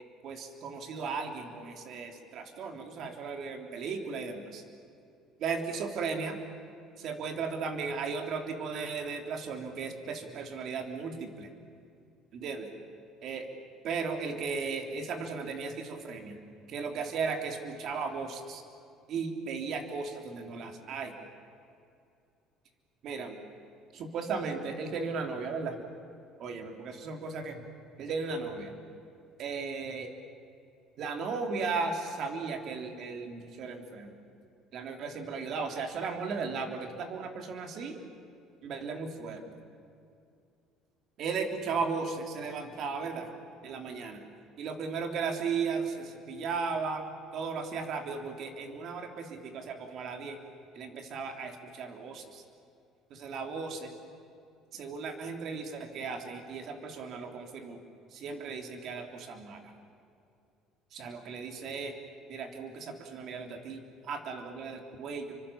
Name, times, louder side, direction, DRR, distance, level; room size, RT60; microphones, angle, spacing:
voice 1, 0.2-4.6 5.4-6.4 7.0-11.5 12.3-12.7 13.2-13.5 13.8-16.4 16.7-18.6 19.1-21.1 23.0-23.4 23.9-25.8 26.4-27.6 28.0-28.7 29.4-30.1 31.0-34.1 34.7-38.0 38.6-39.5 41.2-43.3 43.6-44.2 44.6-47.0 47.3-50.4 50.7-52.4 53.1-53.9 54.7-57.8 58.1-59.7 60.9-61.9 62.3-65.3, right 5 dB, 55° right, 5 dB, 3.6 m, -36 dB
29.5 x 25.0 x 7.3 m, 2.5 s
cardioid pair, 125°, 0 cm